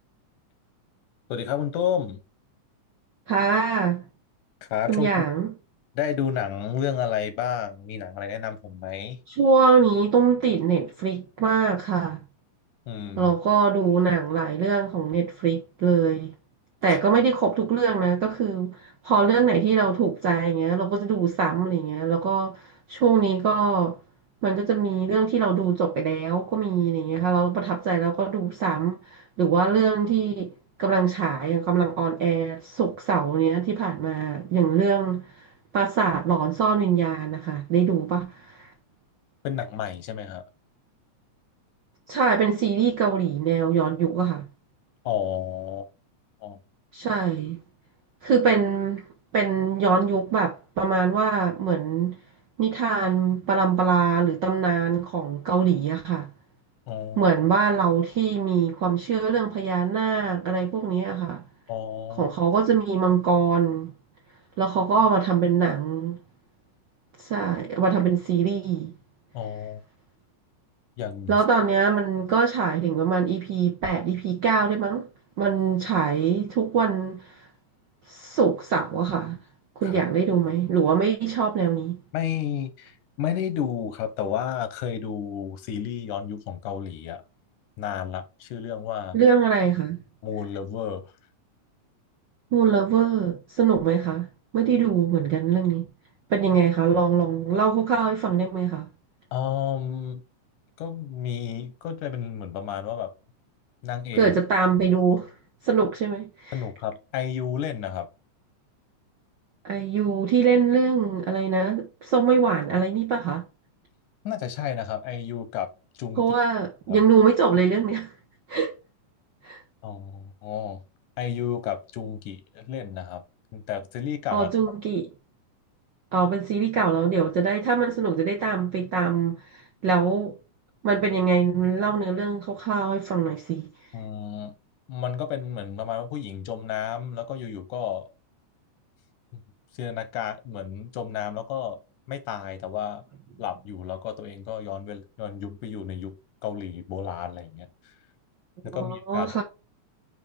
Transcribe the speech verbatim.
สวัสดีครับคุณตุ้มค่ะครับช่วงนี้คุณหยางได้ดูหนังเรื่องอะไรบ้างมีหนังอะไรแนะนำผมไหมช่วงนี้ต้องติดเน็ตฟลิกมากค่ะอืเราก็มดูหนังหลายเรื่องของเน็ตฟลิกเลยแต่ก็ไม่ได้ครบทุกเรื่องนะก็คือพอเรื่องไหนที่เราถูกใจอย่างเงี้ยเราก็จะดูซ้ำอะไรเงี้ยแล้วก็ช่วงนี้ก็มันก็จะมีเรื่องที่เราดูจบไปแล้วก็มีอะไรเงี้ยค่ะเราประทับใจแล้วก็ดูซ้ำหรือว่าเรื่องที่กำลังฉายกำลังออนแอร์ศุกร์เสาร์เนี้ยที่ผ่านมาอย่างเรื่องปราสาทหลอนซ่อนวิญญาณนะคะได้ดูปะ เป็นหนังใหม่ใช่ไหมครับใช่เป็นซีรีส์เกาหลีแนวย้อนยุคอะค่ะอ๋ออ๋อใช่คือเป็นเป็นย้อนยุคแบบประมาณว่าเหมือนนิทานปรัมปราหรือตำนานของเกาหลีอะค่ะอ๋อเหมือนบ้านเราที่มีความเชื่อเรื่องพญานาคอะไรพวกนี้อะค่ะอ๋อของเขาก็จะมีมังกรแล้วเขาก็เอามาทำเป็นหนังใช่เอามาทำเป็นซีรีส์ อ๋ออย่างแล้วตอนเนี้ยมันก็ฉายถึงประมาณ อี พี แปด อี พี เก้าได้มั้งมันฉายทุกวันศุกร์เสาร์อะค่ะคุณอยากได้ดูไหมหรือว่าไม่ชอบแนวนี้ไม่ไม่ได้ดูครับแต่ว่าเคยดูซีรีส์ย้อนยุคของเกาหลีอะนานละชื่อเรื่องว่า เรื่องอะไรคะ Moon Lover Moon Lover สนุกไหมคะไม่ได้ดูเหมือนกันเรื่องนี้เป็นยังไงคะลองลองเล่าคร่าวๆให้ฟังได้ไหมคะอืมก็มีก็จะเป็นเหมือนประมาณว่าแบบนางเอก เกิดจะตามไปดูสนุกใช่ไหมสนุกครับไอยูเล่นนะครับไอยูที่เล่นเรื่องอะไรนะส้มไม่หวานอะไรนี่ปะคะน่าจะใช่นะครับไอยูกับจุงกิเพราะว่าครับยังดูไม่จบเลยเรื่องเนี้ย อ๋อไอยูกับจุงกิเล่นนะครับแต่ซีรีส์เก่าอ๋อแล้วจุงกิ อ๋อเป็นซีรีส์เก่าแล้วเดี๋ยวจะได้ถ้ามันสนุกจะได้ตามไปตามแล้วมันเป็นยังไงเล่าเนื้อเรื่องคร่าวๆให้ฟังหน่อยสิอืมมันก็เป็นเหมือนประมาณว่าผู้หญิงจมน้ำแล้วก็อยู่ๆก็จินตนาการเหมือนจมน้ำแล้วก็ไม่ตายแต่ว่าหลับอยู่แล้วก็ตัวเองก็ย้อนเวลย้อนยุคไปอยู่ในยุคเกาหลีโบราณอะไรอย่างเงี้ยแล้วก็อ๋อมีการค่ะ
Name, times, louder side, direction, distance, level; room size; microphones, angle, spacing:
voice 1, 1.3-2.2 4.6-5.3 6.0-9.2 12.9-13.3 16.9-17.0 39.4-40.4 45.1-45.9 46.4-46.6 56.9-57.3 61.7-62.4 69.3-69.8 71.0-71.4 79.8-80.0 82.1-87.2 87.8-89.2 90.2-91.1 99.3-100.2 100.8-103.1 103.8-104.3 106.5-108.1 114.2-115.7 116.0-116.2 116.9-117.0 119.8-120.8 121.2-123.2 123.5-124.5 133.9-134.5 134.9-138.1 139.3-139.4 139.8-141.8 142.1-143.0 143.4-146.2 146.4-147.9 148.6-149.4, left 9 dB, 85° left, 2.5 m, -31 dB
voice 2, 3.3-4.0 4.9-5.5 9.3-12.2 13.2-16.3 16.8-22.6 22.9-24.0 24.4-30.5 30.8-35.3 35.7-38.7 42.1-44.4 46.9-47.6 48.2-49.0 49.3-52.2 52.6-56.3 57.2-61.4 62.2-63.9 64.6-66.2 67.2-68.9 71.3-75.1 75.4-77.2 78.1-79.4 79.8-82.0 89.1-90.0 92.5-94.3 94.5-95.9 96.3-98.9 104.1-105.3 105.6-106.6 109.6-113.5 116.2-118.1 118.5-118.7 119.4-119.6 124.3-125.1 126.1-130.4 130.8-133.7 148.8-149.4, right 6 dB, 70° right, 1.0 m, -23 dB
9.1 x 3.4 x 3.5 m
omnidirectional pair, 3.5 m